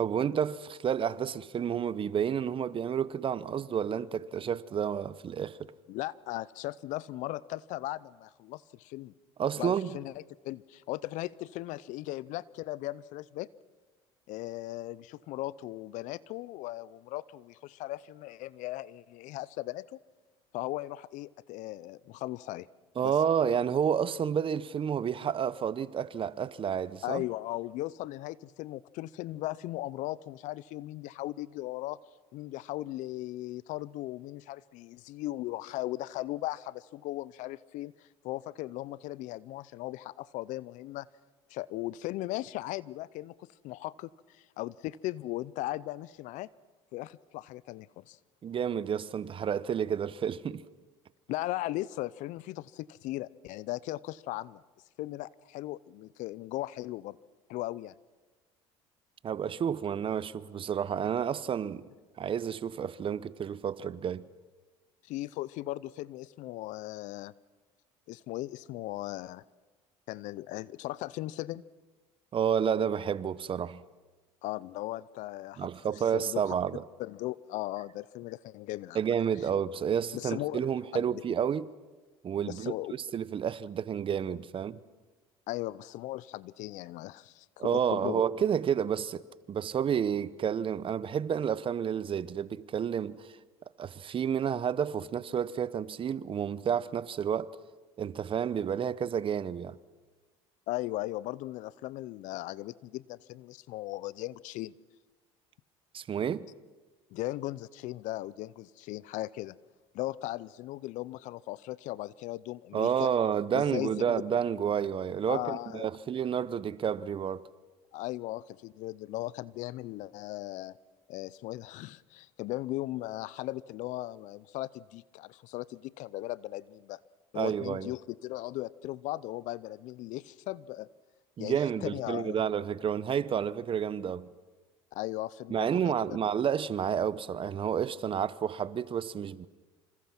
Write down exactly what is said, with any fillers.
طب وانت في خلال احداث الفيلم هما بيبين ان هما بيعملوا كده عن قصد، ولا انت اكتشفت ده في الاخر؟ لا، اكتشفت ده في المره الثالثه بعد ما خلصت الفيلم. بعد اصلا. في نهايه الفيلم، هو انت في نهايه الفيلم هتلاقيه جايب لك كده بيعمل فلاش باك. آه بيشوف مراته وبناته و- ومراته بيخش عليها في يوم من الايام يلاقيها يلاقيها قاتله بناته. فهو يروح ايه أت- آه، مخلص عليها بس. اه، يعني هو اصلا بادئ الفيلم وهو بيحقق في قضية قتل قتل عادي، صح؟ ايوه اه، وبيوصل لنهايه الفيلم وطول الفيلم بقى فيه مؤامرات ومش عارف ايه، ومين بيحاول يجري وراه ومين بيحاول يطارده ومين مش عارف بيأذيه وخ- ودخلوه بقى حبسوه جوه مش عارف فين. فهو فاكر ان هم كده بيهاجموه عشان هو بيحقق في قضيه مهمه. مش ع- والفيلم ماشي عادي بقى كأنه قصه محقق او ديتكتيف، وانت قاعد بقى ماشي معاه. في الاخر تطلع حاجه تانية خالص. جامد يا اسطى، انت حرقت لي كده الفيلم. لا لا، لسه الفيلم فيه تفاصيل كتيره يعني، ده كده قشره عامه، بس الفيلم لا حلو من ك- من جوه، حلو برضه، حلو قوي يعني. هبقى اشوف، ما انا اشوف بصراحة، انا اصلا عايز اشوف افلام كتير الفترة الجاية. في في برضه فيلم اسمه آه اسمه ايه اسمه آه كان ال- آه، اتفرجت على فيلم سيفن. اه لا، ده بحبه بصراحة. اه اللي هو انت حط في الخطايا الصندوق السبعة حطيت ده. في الصندوق اه اه ده الفيلم ده كان جامد ده عامة. جامد اوي، بس يا اسطى بس مو تمثيلهم حلو فيه قوي. بس والبلوت مو تويست اللي في الاخر ده كان جامد، فاهم؟ ايوه بس مقرف حبتين يعني ما كله اه، كله هو كده كده بس. بس هو بيتكلم، انا بحب انا الافلام اللي زي دي اللي بيتكلم في منها هدف، وفي نفس الوقت فيها تمثيل وممتعة في نفس الوقت. انت فاهم، بيبقى ليها كذا جانب يعني. ايوه ايوه، برضو من الافلام اللي عجبتني جدا فيلم اسمه ديانجو تشين. اسمه ايه؟ ديانجو ذا تشين ده او ديانجو ذا تشين حاجه كده، اللي هو بتاع الزنوج اللي هم كانوا في افريقيا وبعد كده ودوهم امريكا. اه، وازاي دانجو ده، الزنوج دانجو، ايوه ايوه، اللي هو كان آه في ليوناردو دي كابري برضه. ايوه اه، كان في دريد اللي هو كان بيعمل آه آه اسمه ايه ده كان بيعمل بيهم آه، حلبة اللي هو مصارعة الديك. عارف مصارعة الديك كان بيعملها ببني ادمين بقى، اللي هو ايوه اتنين ايوه. ديوك بيقدروا يقعدوا يقتلوا في بعض وهو بقى البني ادمين اللي يكسب آه، يعيش جامد التانية. الفيلم ده على فكرة، ونهايته على فكرة جامدة أوي. ايوه فيلم مع انه مع- نهايته جامدة. معلقش معايا قوي بصراحه، يعني هو قشطه انا عارفه وحبيته، بس مش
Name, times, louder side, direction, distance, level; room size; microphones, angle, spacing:
voice 1, 0.0-5.7 9.4-10.0 23.0-27.2 48.4-50.6 59.2-61.9 62.2-64.3 72.3-73.8 75.6-76.8 78.9-81.7 82.2-82.7 83.1-84.8 87.6-93.3 93.8-97.5 98.0-99.8 105.9-106.5 112.7-117.4 127.3-127.9 131.4-134.3 135.5-139.5, right 8 dB, 40° right, 0.9 m, -30 dB
voice 2, 5.9-9.1 9.6-13.5 14.3-20.0 20.5-22.7 23.0-23.1 27.0-32.0 32.3-41.1 41.5-46.5 46.9-48.2 51.3-54.6 55.0-57.2 57.5-57.9 65.0-67.3 68.1-69.4 70.1-71.6 74.4-75.7 76.0-76.5 77.0-79.1 80.1-81.2 82.4-82.9 85.5-88.2 100.7-104.7 107.1-109.6 109.9-113.1 113.5-113.9 115.3-115.9 117.9-120.8 121.1-127.0 127.3-130.9 131.4-132.4 134.9-135.9, left 17 dB, 65° left, 0.7 m, -37 dB
27.0 x 26.5 x 6.0 m
hypercardioid pair, 75°, 14 cm